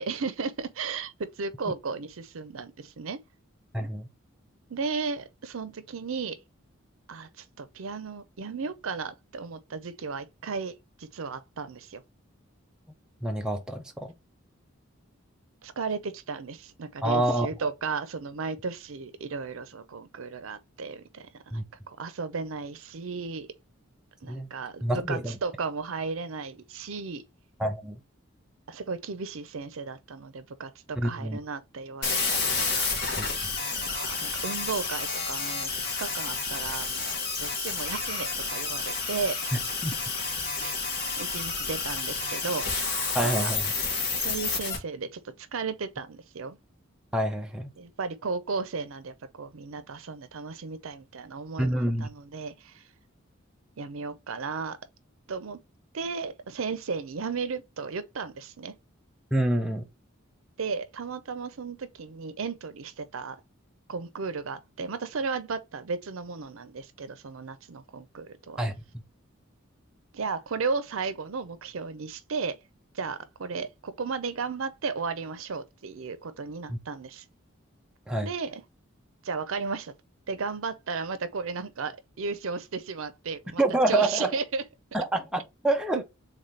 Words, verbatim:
普通高校に進んだんですね。はい。で、その時に、あ、ちょっとピアノやめようかなって思った時期は一回実はあったんですよ。何があったんですか？疲れてきたんです。なんか練ああ習とか、その毎年いろいろそのコンクールがあってみたいな、ー、なんかこう遊べないし、なんね。か部活とかも入れないし、はい。すごい厳しい先生だったので部活とか入るうん。なって言われたり、なんか運動会とかも近くなったらどっちも休めとか言われて、一日出たんですけど、はいはいはい。そういう先生でちょっと疲れてたんですよ。はいはいはい。やっぱり高校生なんで、やっぱこうみんなと遊んで楽しみたいみたいな思ういもあったん。ので、やめようかなと思って先生に辞めると言ったんですね。うん。で、たまたまその時にエントリーしてたコンクールがあって、またそれはまた別のものなんですけど、その夏のコンクールとは。はい。じゃあこれを最後の目標にして、じゃあこれここまで頑張って終わりましょうっていうことになったんです。はい。で、じゃあ分かりましたと。で、頑張ったらまたこれなんか優勝してしまって、また調子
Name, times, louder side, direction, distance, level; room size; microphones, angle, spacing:
voice 1, 0.0-3.2 4.7-6.4 7.1-12.0 15.6-23.5 24.2-27.2 28.7-33.2 33.7-39.6 40.6-40.7 41.2-43.5 44.1-46.6 47.8-52.8 53.8-54.8 55.3-55.6 55.9-58.7 60.6-63.4 63.9-68.6 70.1-72.6 72.9-77.2 78.2-78.6 79.2-79.9 80.3-84.6, right 4 dB, 80° right, 0.6 m, -35 dB
voice 2, 3.7-4.1 13.2-14.1 17.0-17.5 21.5-21.6 24.3-24.5 24.8-25.3 27.6-28.0 31.0-31.4 33.2-33.3 39.8-39.9 43.1-43.6 47.1-47.7 51.6-52.1 59.3-59.8 68.6-68.7 76.7-76.8 78.1-78.3 83.6-84.3 84.9-86.0, right 1 dB, 5° right, 0.4 m, -27 dB
sound 1, 32.0-44.8, left 4 dB, 50° left, 1.8 m, -30 dB
4.1 x 3.6 x 3.2 m
head